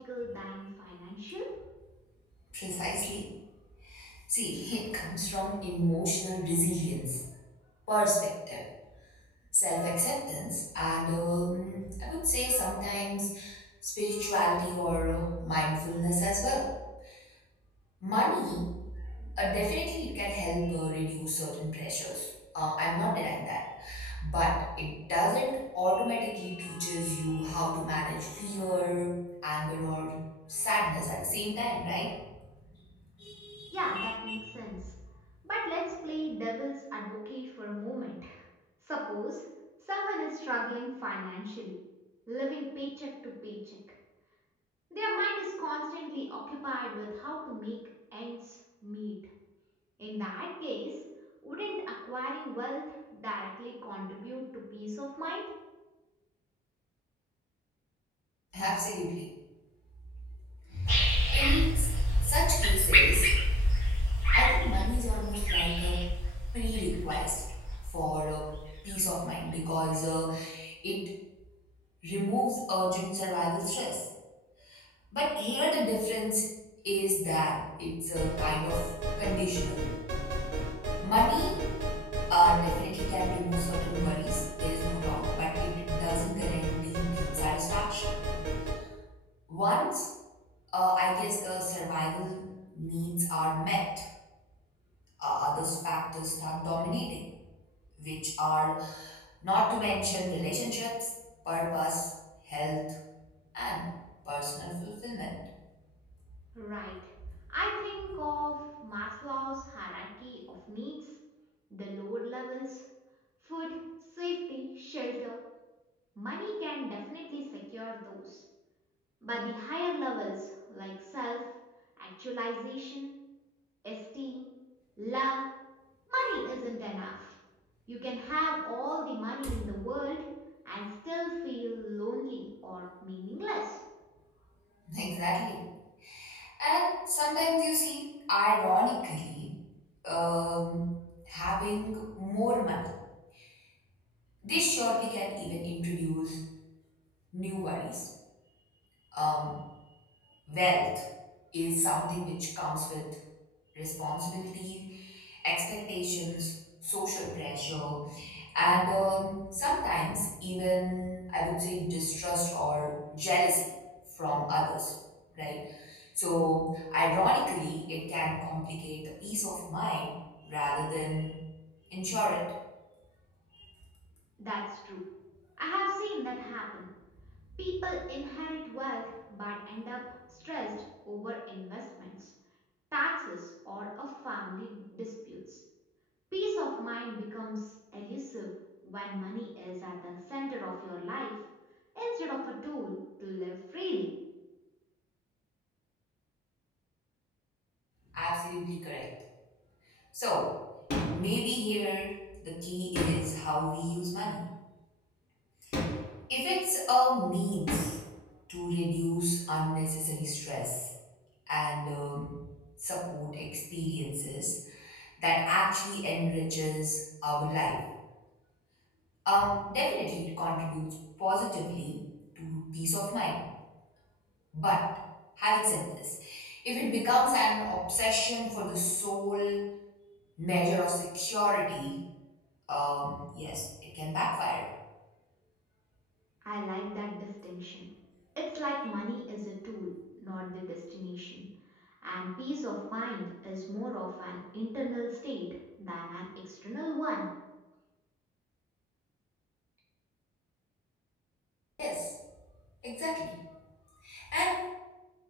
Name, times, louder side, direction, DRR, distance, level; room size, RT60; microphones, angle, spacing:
voice 1, 0.0-1.5 33.7-34.9 35.4-38.4 38.8-39.4 39.9-41.7 42.3-43.8 44.9-47.8 48.1-49.1 50.0-50.9 51.4-55.4 106.5-107.1 107.5-111.1 111.7-112.8 113.4-113.8 114.2-115.4 116.2-118.4 119.2-121.5 122.0-123.1 123.8-124.5 125.0-125.5 126.1-127.3 127.9-130.2 130.6-133.8 174.4-175.0 175.6-176.9 177.6-180.7 181.0-182.3 182.9-185.6 186.3-188.5 188.8-191.3 191.9-194.1 236.4-237.9 238.4-241.5 242.0-245.5 245.8-247.3, equal, 15° right, -4 dB, 0.6 m, -37 dB
voice 2, 2.5-3.3 3.8-7.2 7.9-8.6 9.5-16.7 17.0-17.3 18.0-18.6 19.2-32.3 33.2-34.4 58.5-59.3 60.7-61.9 62.3-63.3 64.3-66.0 66.5-67.4 67.9-68.5 68.8-71.0 72.0-74.0 74.6-74.9 75.1-76.5 76.8-78.8 79.2-79.9 81.0-81.6 82.3-88.1 88.7-88.9 89.5-90.1 90.7-94.1 95.2-97.2 98.0-101.1 101.4-102.1 102.4-103.0 103.5-103.9 104.3-105.4 126.1-126.3 129.4-129.5 134.9-135.6 136.0-139.6 140.0-140.9 141.3-142.9 143.3-143.5 144.4-146.4 147.3-148.1 149.1-149.6 150.5-151.0 151.5-153.1 153.7-156.5 156.8-163.7 164.2-164.9 165.3-170.1 170.4-171.4 171.9-172.5 198.1-199.1 200.1-200.5 201.1-202.1 202.4-204.4 205.7-205.9 206.3-208.0 208.5-210.9 211.5-212.4 212.8-217.8 219.2-220.9 221.2-222.0 222.4-223.5 224.5-224.9 225.4-229.7 230.4-232.0 232.7-234.7 251.8-252.1 252.8-253.4 254.0-254.6, left 1 dB, 75° left, -5 dB, 1.1 m, -31 dB
sound 1, 60.8-69.0 69.5-69.6, equal, 15° left, 0.8 m, -27 dB
sound 2, 78.2-88.7, equal, 90° right, 0.7 m, -34 dB
sound 3, 200.9-201.4 202.9-203.5 205.7-206.3 207.7-208.1, left 1 dB, 55° left, 0.8 m, -34 dB
2.6 x 2.5 x 2.3 m, 1.1 s
cardioid pair, 160°, 19 cm